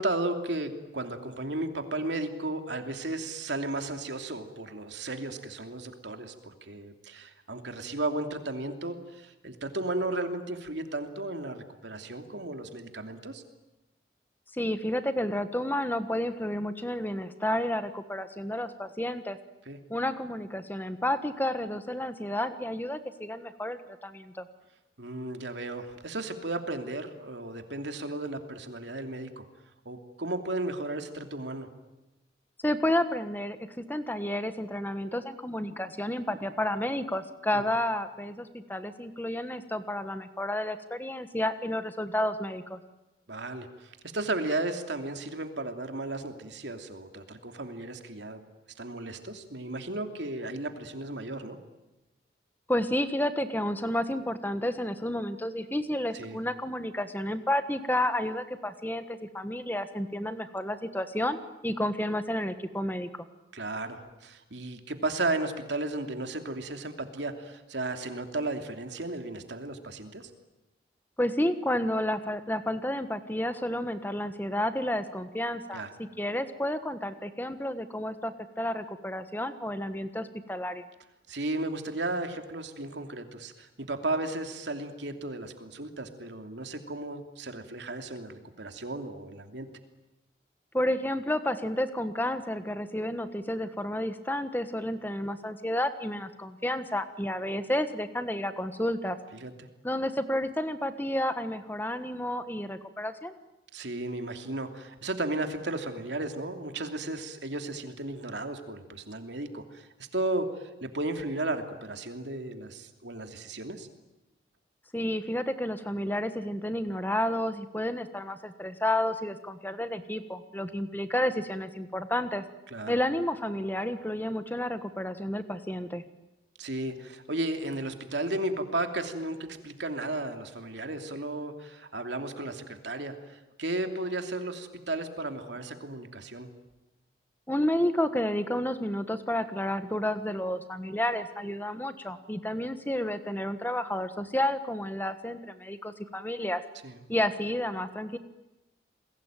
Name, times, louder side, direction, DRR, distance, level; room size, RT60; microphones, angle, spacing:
voice 1, 0.0-13.4 19.7-19.8 25.0-29.5 29.8-31.7 37.5-37.6 43.3-48.4 48.8-51.6 56.1-56.4 63.5-70.3 75.7-75.9 81.3-89.7 99.3-99.5 103.7-113.9 122.7-123.0 126.6-136.5 146.8-147.0, right 2 dB, 85° right, 6 dB, 2.9 m, -34 dB
voice 2, 14.5-19.4 19.9-24.5 32.6-33.6 33.9-42.8 52.7-61.4 61.6-63.1 71.2-80.8 90.7-99.2 99.8-103.3 114.9-122.4 122.9-126.0 137.5-146.6 147.1-148.2, left 1 dB, 10° left, 10 dB, 1.4 m, -31 dB
29.5 x 21.5 x 9.1 m, 0.98 s
head